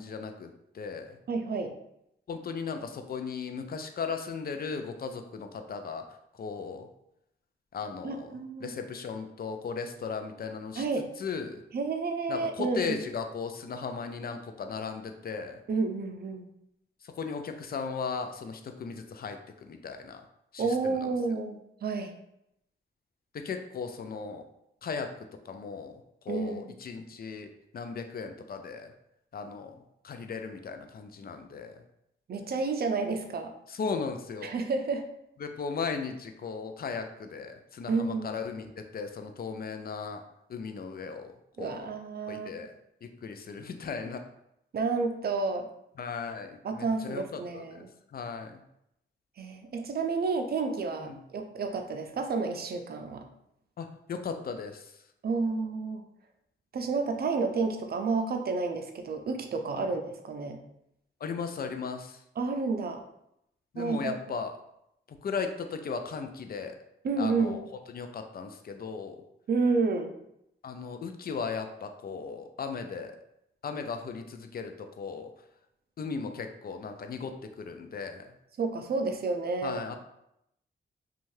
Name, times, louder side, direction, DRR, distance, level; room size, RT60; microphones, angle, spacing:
voice 1, 0.0-1.2 2.3-6.0 6.4-6.9 7.7-8.3 8.6-10.8 11.2-11.6 12.3-15.6 17.0-20.2 20.5-21.1 23.3-24.4 24.8-25.1 25.5-26.0 26.3-27.5 27.7-28.9 29.3-31.8 33.7-34.5 35.4-40.2 40.5-41.8 42.3-42.7 43.0-44.2 46.0-47.9 48.1-48.6 51.0-51.2 53.8-54.9 59.8-59.9 61.2-62.2 63.7-64.5 65.1-66.8 67.2-69.2 70.6-73.2 73.6-75.3 76.0-78.2 79.6-79.9, left 5 dB, 45° left, 6 dB, 0.4 m, -37 dB
voice 2, 1.3-1.7 8.0-8.7 10.8-11.1 11.7-13.0 15.7-16.5 20.6-22.1 26.3-26.8 32.3-33.5 34.4-35.1 37.9-38.3 41.6-42.7 44.7-45.7 46.6-47.9 49.4-53.3 55.2-56.0 56.7-60.6 62.4-63.0 63.8-64.2 67.0-67.6 69.5-70.1 78.6-79.8, right 4 dB, 50° right, 5 dB, 0.5 m, -30 dB
2.6 x 2.3 x 3.1 m, 0.80 s
cardioid pair, 65°, 21 cm